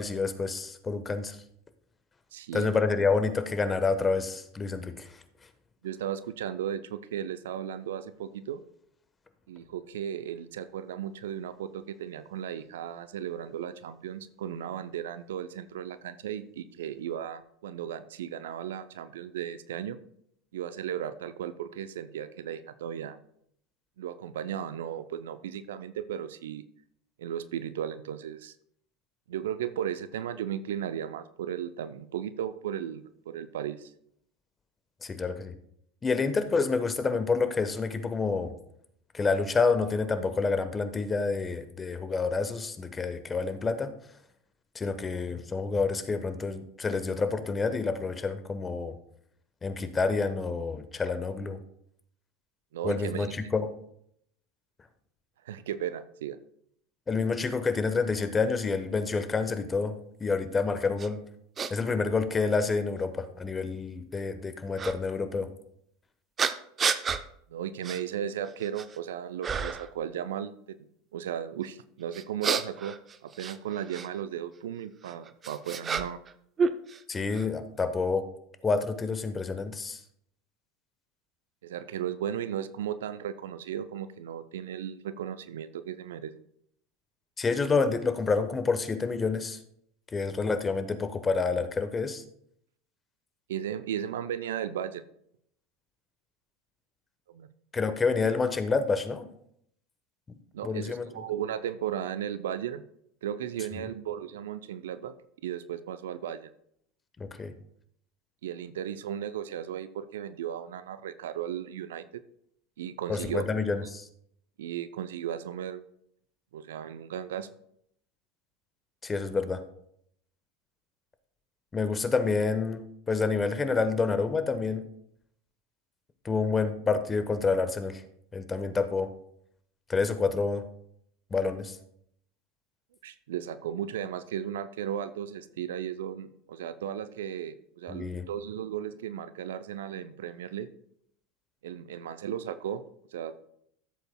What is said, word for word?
fallecido después por un cáncer. Entonces me Sí, parecería bonito que ganara otra vez Luis Enrique. yo estaba escuchando, de hecho, que él estaba hablando hace poquito y dijo que él se acuerda mucho de una foto que tenía con la hija celebrando la Champions con una bandera en todo el centro de la cancha y, y que iba, cuando gan- si ganaba la Champions de este año, iba a celebrar tal cual porque sentía que la hija todavía lo acompañaba, no, pues no físicamente, pero sí en lo espiritual. Entonces, yo creo que por ese tema yo me inclinaría más por el, también un poquito por el, por el París. Sí, claro que sí. Y el Inter, pues me gusta también por lo que es un equipo como que la ha luchado, no tiene tampoco la gran plantilla de, de jugadorazos de que, que valen plata, sino que son jugadores que de pronto se les dio otra oportunidad y la aprovecharon como Mkhitaryan o Çalhanoğlu o No, y el que mismo me... chico, Qué pena, siga. el mismo chico que tiene treinta y siete años y él venció el cáncer y todo y ahorita marcar un gol. Es el primer gol que él hace en Europa a nivel de, de como de torneo europeo. No, y qué me dice de ese arquero, o sea, lo que le sacó al Yamal, de- o sea, uy, no sé cómo lo sacó, apenas con la yema de los dedos, pum, y pa, pa afuera, no. Sí, tapó cuatro tiros impresionantes. Ese arquero es bueno y no es como tan reconocido, como que no tiene el reconocimiento que se merece. Si ellos lo, vendi- lo compraron como por siete millones, que es relativamente poco para el arquero que es. Y ese, y ese man venía del Bayern. Creo que venía del Mönchengladbach, ¿no? No, eso Borussia estuvo Mönchengladbach. una temporada en el Bayern, creo que sí venía del Sí, Borussia Mönchengladbach y después pasó al Bayern. ok. Y el Inter hizo un negociazo ahí porque vendió a Onana recaro al United y Por consiguió, cincuenta millones. y consiguió a Sommer, o sea, en un gangazo. Sí, eso es verdad. Me gusta también, pues a nivel general, Donnarumma también tuvo un buen partido contra el Arsenal. Él también tapó tres o cuatro balones. Le sacó mucho, y además que es un arquero alto, se estira y eso, o sea, todas las que, o sea, Y todos esos goles que marca el Arsenal en Premier League, el, el man se los sacó, o sea,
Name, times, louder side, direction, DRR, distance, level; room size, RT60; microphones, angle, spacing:
voice 1, 0.0-1.4 2.5-5.2 35.0-35.5 36.0-38.5 39.1-43.9 44.7-48.9 49.6-51.6 52.8-53.7 57.1-61.2 61.7-65.5 77.1-78.3 78.6-80.0 87.4-89.6 90.1-92.2 97.7-99.3 100.3-100.4 100.6-101.1 103.8-103.9 107.2-107.5 113.1-114.1 119.0-119.6 121.7-124.9 126.2-128.0 128.3-129.1 129.9-130.7 131.3-131.8 137.9-138.3, left 4 dB, 20° left, 10 dB, 1.1 m, -28 dB
voice 2, 2.3-2.7 5.8-8.6 9.5-20.0 20.5-23.2 24.0-26.6 27.2-28.5 29.3-33.9 52.7-53.3 55.5-56.4 67.5-70.8 71.1-73.0 73.2-76.2 81.6-86.3 93.5-95.1 97.3-97.5 100.5-102.8 103.2-105.1 105.4-106.5 108.4-112.0 112.8-113.5 114.6-115.8 116.5-117.5 133.0-140.7 141.6-142.8 143.1-143.3, right 9 dB, 70° right, 13 dB, 0.5 m, -35 dB
sound 1, 61.0-61.1 61.6-61.7 62.6-62.7 64.8-65.0 66.4-67.2 67.8-68.0 68.5-69.0 69.4-69.9 72.1-74.1 75.0-76.3 76.6-77.5, right 5 dB, 30° right, 0.6 m, -30 dB
14.5 x 7.8 x 2.3 m, 0.71 s
hypercardioid pair, 80°, 0 cm